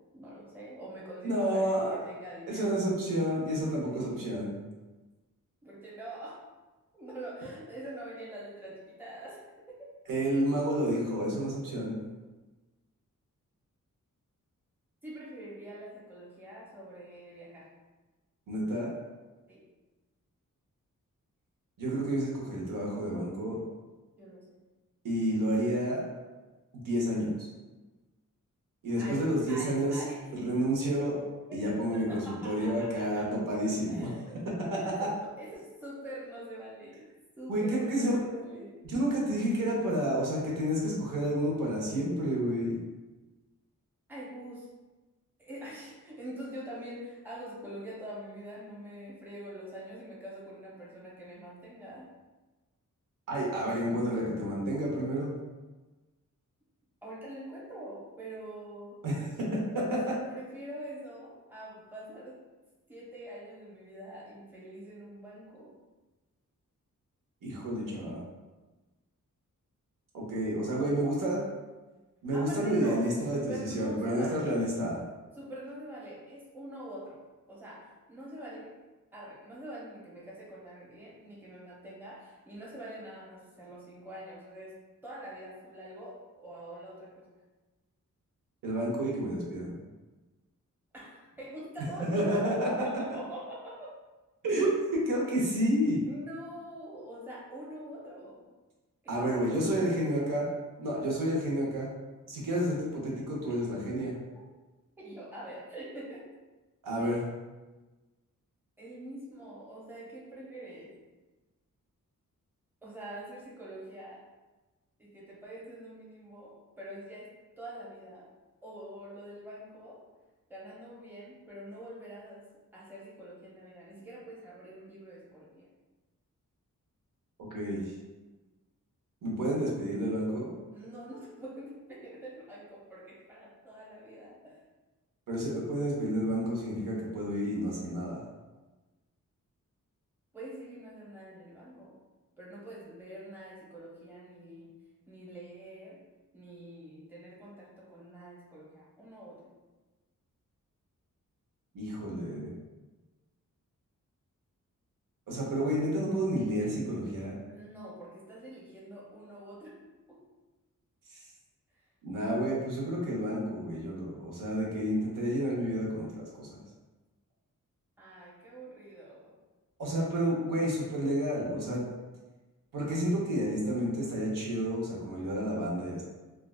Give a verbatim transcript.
No lo sé. O me consigo con alguien que No, tenga eso no dinero. es opción y eso tampoco es opción. Porque no, no lo, eso no venía en las letras chiquitas. El mago lo dijo, eso no es opción. Sí preferiría la psicología sobre viajar. Neta, Sí, yo creo que yo escogería el trabajo de banco yo lo sé. y lo haría diez años. Y después de Ay, los diez ay, años ay. renuncio y ya pongo mi consultorio acá tapadísimo. Eso no, eso súper no se vale. Güey, Súper creo que no eso. se vale. Yo nunca te dije que era para. O sea, que tenías que escoger alguno para siempre, güey. Ay, Gus. Eh, ay, entonces yo también hago psicología toda mi vida, no me friego los años y me caso con una persona que me mantenga. Ay, a ver, encuentra la que te mantenga primero. Ahorita la encuentro, pero, o sea, prefiero eso a pasar siete años de mi vida infeliz en un banco. Híjole, chava. Ok, o sea, güey, me gusta. Me gusta lo Aparte, no, idealista de tu súper decisión, no pero se no estás vale. realista. Súper no se vale. Es uno u otro. O sea, no se vale. Arre, no se vale ni que me case con alguien, ni que me mantenga, y no se vale nada más hacer los cinco años. O sea, es toda la vida full algo o la otra cosa. El banco y que me despidan. ¿Te gustó? No. Creo que sí. No. O sea, uno u otro. A ver, güey, yo soy el genio acá. No, yo soy el genio acá. Si quieres ser hipotético, tú eres la genia. Y yo, a ver. A ver, El mismo. O sea, ¿qué prefieres? O sea, hacer psicología y que te paguen siendo mínimo, pero ya es toda la vida. O lo del banco, ganando bien, pero no volverás a hacer psicología en la vida. Ni siquiera puedes abrir un libro de psicología. ok. ¿Me pueden despedir del banco? No, no te pueden despedir del banco porque es para toda la vida. Pero si me pueden despedir del banco significa que puedo ir y no hacer nada. Puedes ir y no hacer nada en el banco, pero no puedes ver nada de psicología, ni, ni leer, ni tener contacto con nada de psicología. Uno u otro. Híjole. O sea, pero güey, neta no puedo ni leer psicología. No, porque estás eligiendo uno u otro. Nah, güey, pues yo creo que el banco, güey. Yo, lo- o sea, de que intentaré llenar mi vida con otras cosas. Ay, qué aburrido. O sea, pero, güey, súper legal. O sea, porque siento que idealistamente estaría chido, o sea, como ayudar a la banda y así.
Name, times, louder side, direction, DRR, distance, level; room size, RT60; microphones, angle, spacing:
voice 1, 0.1-2.8 3.8-4.3 5.6-6.4 6.9-9.9 15.0-17.7 19.5-19.6 24.1-24.6 29.0-30.2 30.4-31.1 31.5-31.6 31.9-33.2 33.9-37.1 37.4-38.8 44.1-44.7 45.4-52.1 57.0-59.0 59.9-62.4 62.9-65.7 72.3-74.6 75.4-77.2 77.5-78.7 79.1-84.8 85.0-87.3 90.9-93.9 96.1-98.5 99.0-100.3 105.0-106.2 107.0-107.1 108.8-110.9 112.8-114.2 115.0-117.3 117.6-118.3 118.6-120.0 120.5-125.7 130.7-134.6 140.3-141.9 142.4-144.7 145.1-146.0 146.3-149.5 157.5-159.7 160.1-160.2 168.0-169.3, right 1 dB, 5° right, -6 dB, 0.7 m, -45 dB
voice 2, 1.2-2.0 2.5-4.6 10.1-12.0 18.5-18.9 21.8-23.6 25.0-26.0 26.7-27.5 28.8-30.0 30.3-31.2 31.5-34.1 34.4-35.1 37.5-37.6 37.9-38.1 38.8-42.8 53.3-55.3 59.0-60.2 67.4-68.2 70.1-71.4 72.2-75.0 88.6-89.8 92.1-92.9 94.4-96.0 99.1-100.5 100.8-101.9 102.3-104.2 106.8-107.2 127.5-127.9 129.2-130.6 135.3-138.2 151.7-152.5 155.3-157.4 161.1-161.2 162.0-166.6 169.8-171.9 172.7-176.0, equal, 75° right, -3 dB, 0.8 m, -30 dB
3.5 x 2.3 x 2.2 m, 1.2 s
wide cardioid pair, 140°, 32 cm